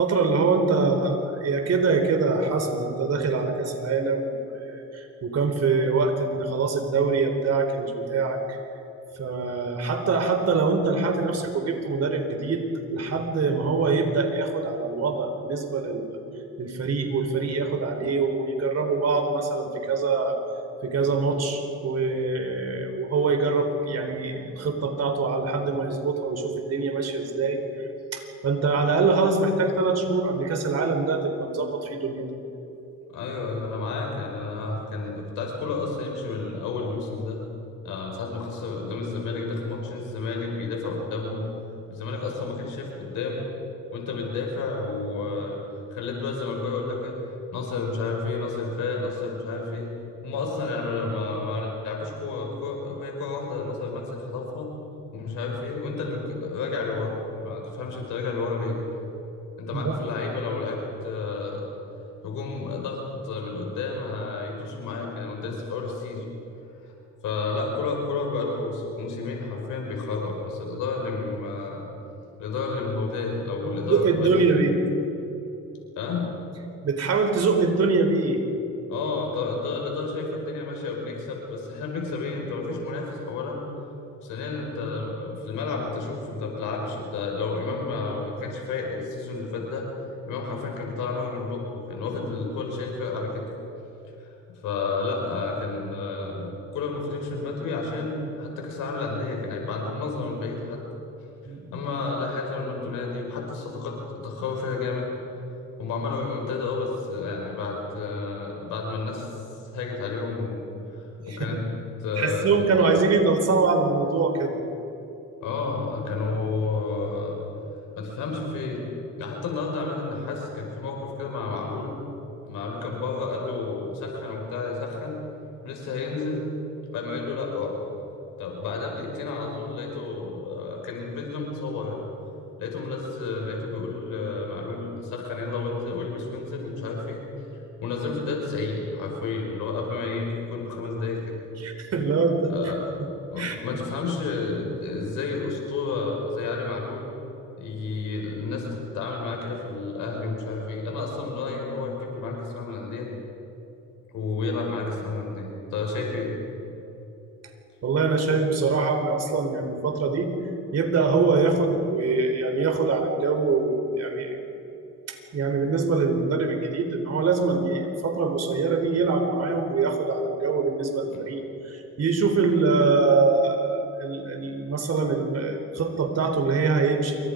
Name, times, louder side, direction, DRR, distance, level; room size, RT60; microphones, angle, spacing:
voice 1, 0.0-4.4 4.6-8.6 9.2-12.6 12.9-16.2 16.6-20.4 20.8-27.6 28.1-32.2 59.8-59.9 73.8-74.8 76.8-78.4 101.5-101.8 111.3-111.6 112.2-114.6 141.6-142.5 143.0-143.1 143.4-143.6 157.8-160.3 160.7-164.4 165.1-171.4 171.7-177.2, right 4 dB, 55° right, 5 dB, 4.2 m, -24 dB
voice 2, 33.1-37.4 37.8-41.5 41.9-43.5 43.9-45.6 45.9-47.2 47.5-49.9 50.2-54.7 55.1-58.8 59.6-61.7 62.2-66.2 67.2-71.9 72.4-74.6 76.0-76.3 78.9-83.6 84.2-89.9 90.3-93.5 94.5-100.8 101.7-105.1 105.8-109.3 109.7-110.6 110.9-111.6 112.0-112.9 115.4-117.4 118.0-118.8 119.2-121.9 122.4-125.2 125.6-126.5 126.9-127.8 128.4-132.0 132.6-137.2 137.8-141.3 142.5-142.8 143.3-147.1 147.6-153.1 154.1-156.4 171.1-171.5, left 3 dB, 90° left, 0 dB, 5.6 m, -31 dB
27.5 x 25.0 x 5.3 m, 3.0 s
cardioid pair, 90°, 30 cm